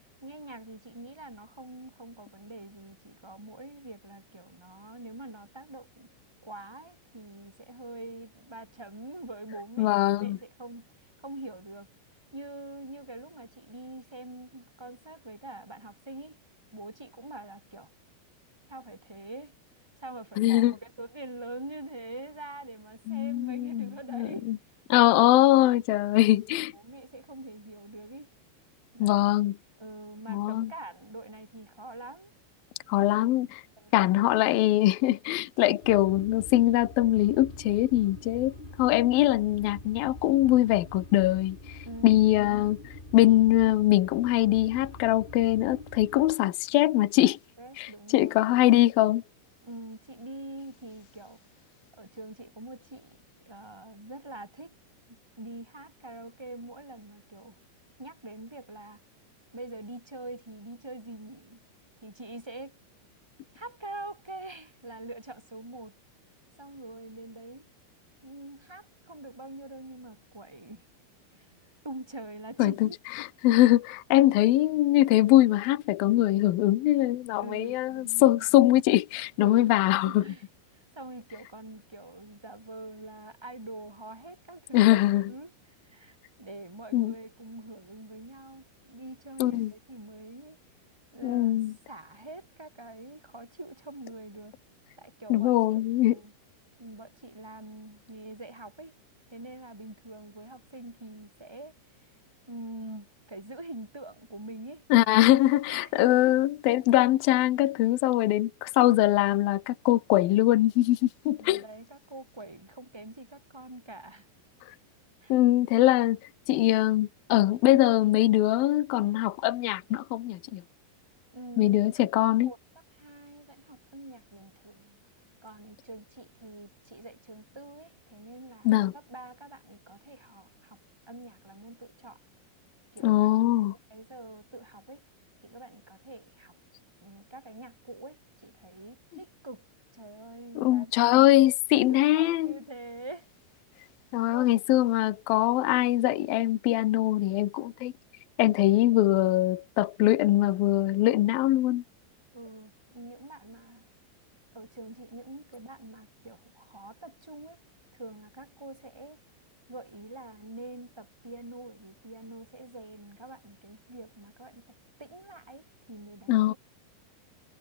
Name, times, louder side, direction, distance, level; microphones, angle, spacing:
voice 1, 0.2-6.1 6.4-10.9 11.2-11.9 12.3-16.4 16.7-17.9 18.7-19.5 20.0-24.5 24.9-25.1 26.7-28.3 28.9-29.4 29.8-32.3 33.0-33.4 33.8-34.1 38.2-38.3 41.8-42.2 47.2-48.4 49.6-51.4 51.9-54.7 55.1-57.6 58.0-59.0 59.5-61.6 62.0-62.8 63.5-65.9 66.6-67.7 68.2-70.8 71.3-71.5 71.8-73.0 77.4-78.5 79.4-79.7 80.0-80.4 80.7-85.5 85.8-90.6 91.1-94.6 95.0-95.5 96.1-96.3 96.8-99.0 99.3-101.7 102.5-104.8 105.7-105.9 111.3-114.3 115.2-115.3 121.3-122.0 122.4-122.6 123.0-125.0 125.4-130.8 131.1-132.2 132.9-133.4 133.7-135.1 135.4-136.5 137.0-139.7 139.9-140.9 141.9-143.3 144.3-144.6 152.3-153.8 154.5-157.6 157.9-159.2 159.7-166.6, right 2 dB, 5° right, 6.1 m, -44 dB
voice 2, 9.8-10.4 20.4-20.7 23.1-24.6 24.9-26.7 29.0-29.6 30.3-30.7 32.9-33.6 33.9-42.8 43.1-47.4 47.8-49.2 72.6-72.9 73.2-80.2 84.7-85.2 86.9-87.1 89.4-89.7 91.2-91.7 95.3-96.2 104.9-111.6 115.3-116.2 116.5-120.6 121.6-122.5 128.6-128.9 133.0-133.7 140.6-142.6 144.1-147.9 148.4-151.8 166.3-166.5, left 15 dB, 75° left, 2.2 m, -22 dB
sound 1, 35.8-46.3, left 1 dB, 10° left, 4.3 m, -45 dB
omnidirectional pair, 5.6 m